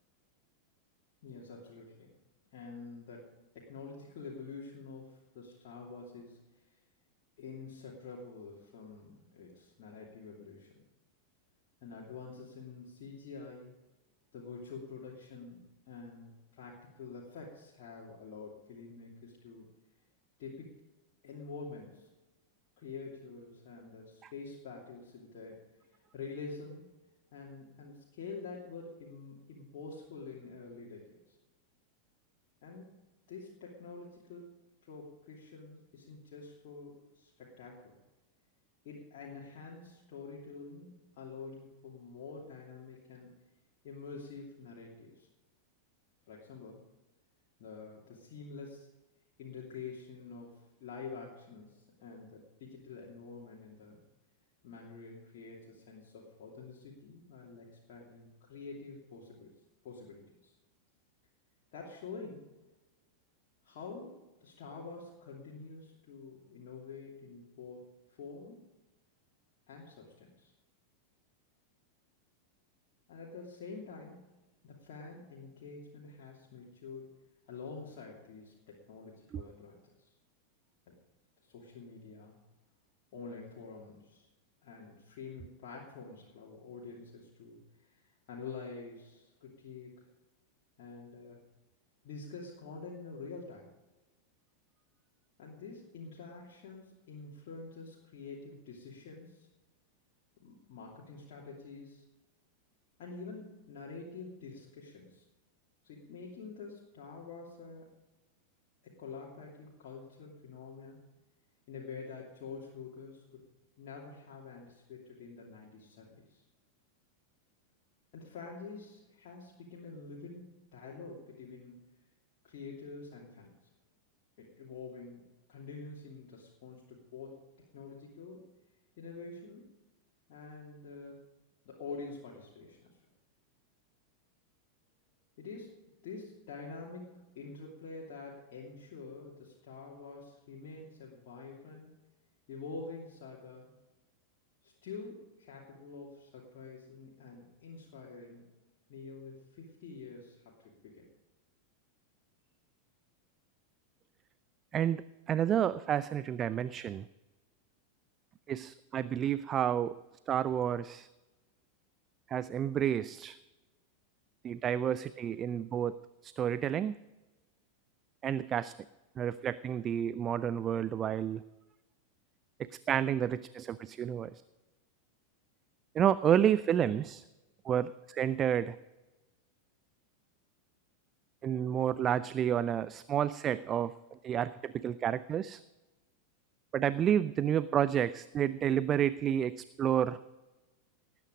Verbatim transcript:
Yes, absolutely. And the technological evolution of the Star Wars is inseparable from its narrative evolution. And advances in C G I, the virtual production, and practical effects have allowed filmmakers to depict environments, creatures, and uh, space battles with the realism and, and scale that were Im- impossible in early decades. And this technological progression isn't just for spectacle. It enhanced storytelling, allowing for more dynamic and immersive narratives. For example, the, the seamless integration of live actions and the digital environment in the Mandalorian creates a sense of authenticity while expanding creative possibilities. possibilities. That's showing how the Star Wars continues to innovate in both form and substance. And at the same time, the fan engagement has matured alongside these technological advances. Like social media, online forums, and streaming platforms allow audiences to analyze, critique, and uh, discuss content in real time. And these interactions influences creative decisions, marketing strategies, and even narrative discussions. So it making the Star Wars a, a collaborative cultural phenomenon in a way that George Lucas could never have anticipated in the nineteen seventies. And the franchise has become a living dialogue between creators and fans, it evolving continuously in response to both technological innovation and uh, the audience participation. It is this dynamic interplay that ensure the Star Wars remains a vibrant, evolving saga, still capable of surprising and inspiring nearly fifty years after it began. And another fascinating dimension is, I believe, how Star Wars has embraced the diversity in both storytelling and casting, reflecting the modern world while expanding the richness of its universe. You know, early films were centered in more largely on a small set of the archetypical characters, but I believe the newer projects they deliberately explore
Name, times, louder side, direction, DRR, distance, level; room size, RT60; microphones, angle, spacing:
voice 1, 1.2-2.2 2.5-6.4 7.4-10.8 11.8-13.8 14.3-19.7 20.4-20.7 21.2-22.1 22.8-25.6 25.9-26.9 27.3-31.4 32.6-32.9 33.3-34.5 34.8-37.9 38.8-43.5 43.8-45.3 46.3-46.9 47.6-48.9 49.4-54.0 54.6-59.5 59.8-60.5 61.7-62.5 63.6-68.7 69.7-70.5 73.1-74.3 74.6-77.1 77.5-80.1 80.9-81.0 81.5-82.4 83.1-84.3 84.6-90.1 90.8-91.4 92.0-93.7 95.4-99.5 100.4-102.0 103.0-105.2 105.8-107.9 108.8-111.0 111.7-113.4 113.8-116.4 118.1-121.9 122.4-123.5 124.4-127.4 127.7-128.5 129.0-129.7 130.3-131.2 131.6-133.0 135.4-141.9 142.5-143.7 144.6-148.5 148.9-151.1, left 4 dB, 50° left, -5 dB, 2.8 m, -47 dB
voice 2, 155.3-157.1 158.5-159.9 160.3-161.1 162.3-163.4 164.4-165.9 166.2-167.0 168.2-168.7 169.2-171.4 172.6-174.4 175.9-177.2 177.6-178.8 181.4-185.6 186.7-190.2, right 9 dB, 25° right, 17 dB, 0.4 m, -30 dB
19.0 x 9.2 x 5.1 m, 1.1 s
figure-of-eight pair, 90°, 0 cm